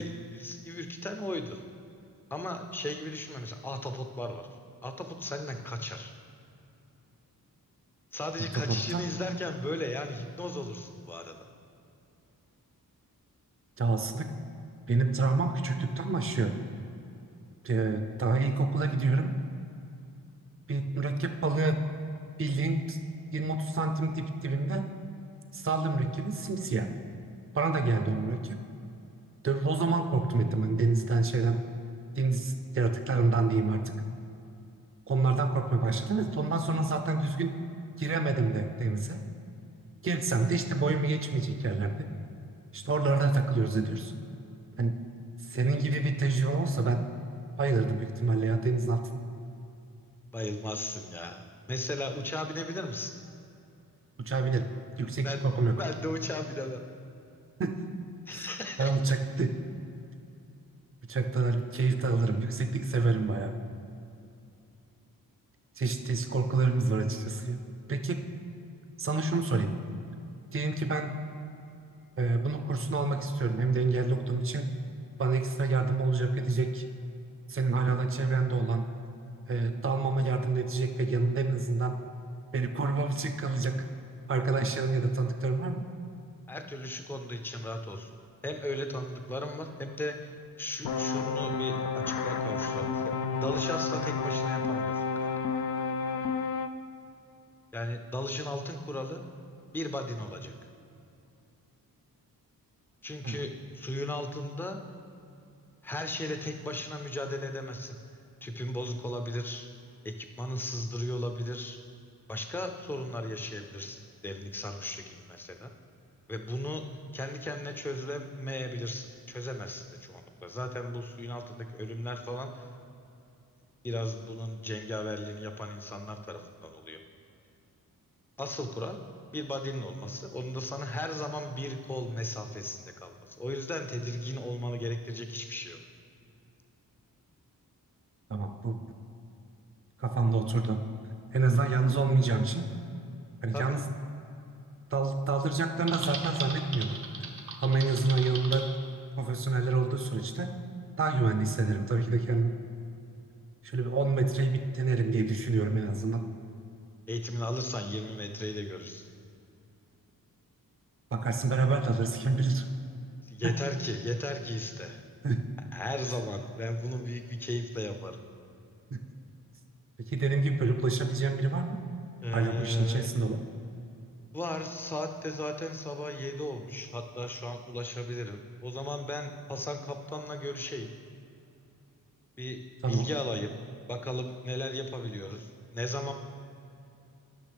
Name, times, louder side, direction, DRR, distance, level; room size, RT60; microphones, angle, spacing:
voice 1, 0.0-1.6 2.3-4.5 4.8-6.1 8.1-11.5 50.3-51.4 51.7-53.1 55.2-55.4 55.7-56.8 58.3-59.2 86.5-88.2 88.4-91.8 92.1-95.3 97.7-99.2 99.7-100.5 103.0-104.8 105.8-108.0 108.4-109.7 110.0-111.8 112.3-115.7 116.3-116.8 117.1-122.7 123.8-127.0 128.4-129.0 129.3-135.8 143.5-143.8 157.1-159.1 163.2-165.0 165.7-168.2 172.2-173.1 174.3-180.9 182.4-182.6 182.9-183.6 183.9-186.1, left 1 dB, 5° left, 5 dB, 0.5 m, -36 dB
voice 2, 13.8-14.3 14.9-16.5 17.6-19.3 20.7-21.8 22.4-23.0 23.3-24.8 25.5-26.9 27.5-28.6 29.4-31.6 32.2-33.9 35.1-37.5 38.0-39.2 40.0-42.1 42.7-44.1 44.8-44.9 45.5-47.0 47.6-49.2 54.2-54.7 55.0-55.8 57.6-57.7 58.3-58.5 58.8-59.5 61.1-63.5 65.8-67.6 67.9-68.2 69.0-69.7 70.5-71.1 72.2-74.7 75.2-76.8 77.5-78.8 79.5-82.0 82.5-83.8 84.3-85.8 103.2-103.4 138.3-138.8 140.0-140.8 141.3-142.7 143.4-143.9 144.9-147.0 147.6-148.7 149.2-150.5 151.0-152.5 153.6-156.2 161.1-162.6 163.4-163.5 165.2-165.4 168.9-169.0 170.1-171.8 172.3-173.4 182.8-183.1, right 3 dB, 35° right, 7 dB, 0.6 m, -28 dB
sound 1, 90.8-96.7, left 5 dB, 80° left, 0.5 m, -31 dB
Typing, 145.9-148.6, right 5 dB, 80° right, 1.0 m, -37 dB
12.0 x 5.9 x 3.4 m, 2.7 s
wide cardioid pair, 95°, 36 cm